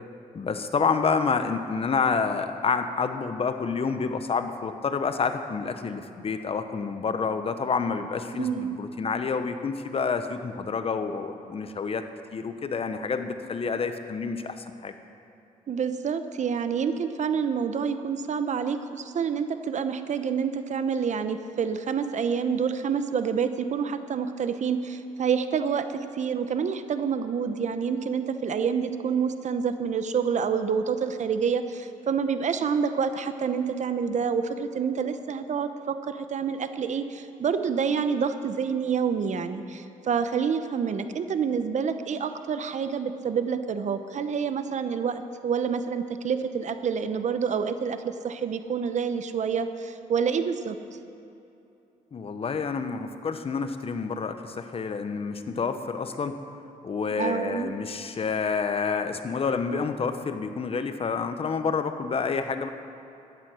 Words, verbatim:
بس طبعًا بقى مع إن إن أنا أع أطبخ بقى كل يوم بيبقى صعب، فباضطر بقى ساعات آكل من الأكل اللي في البيت أو آكل من برّه، وده طبعًا ما بيبقاش فيه نسبة بروتين عالية، وبيكون فيه بقى زيوت مهدرجة و ونشويات كتير وكده يعني، حاجات بتخلّي أدائي في التمرين مش أحسن حاجة. بالضبط، يعني يمكن فعلًا الموضوع يكون صعب عليك، خصوصًا إن أنت بتبقى محتاج إن أنت تعمل يعني في الخمس أيام دول خمس وجبات يكونوا حتى مختلفين، فهيحتاجوا وقت كتير وكمان يحتاجوا مجهود، يعني يمكن أنت في الأيام دي تكون مستنزف من الشغل أو الضغوطات الخارجية، فما بيبقاش عندك وقت حتى إن أنت تعمل ده، وفكرة إن أنت لسه هتقعد تفكر هتعمل أكل إيه، برضه ده يعني ضغط ذهني يومي يعني. فخلّيني أفهم منّك، أنت بالنسبة لك إيه أكتر حاجة بتسبب لك إرهاق؟ هل هي مثلًا الوقت والّا مثلًا تكلفة الأكل، لإن برضه أوقات الأكل الصحّي بيكون غالي شوية والّا إيه بالضبط؟ والله أنا ما بافكّرش إن أنا أشتري من برّه أكل صحّي، لإن مش متوفّر أصلًا، آه، ومش اسمه إيه ده، ولمّا بيبقى متوفّر بيكون غالي، فأنا طالما برّه باكل بقى أي حاجة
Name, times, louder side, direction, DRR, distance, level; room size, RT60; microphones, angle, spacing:
voice 1, 0.3-12.0 12.3-14.9 52.1-56.4 56.8-62.7, left 5 dB, 40° left, 9 dB, 0.9 m, -28 dB
voice 2, 8.4-8.7 15.7-50.8 57.2-57.7, right 6 dB, 55° right, 10 dB, 0.8 m, -28 dB
12.5 x 10.5 x 6.2 m, 2.9 s
cardioid pair, 90°, 15 cm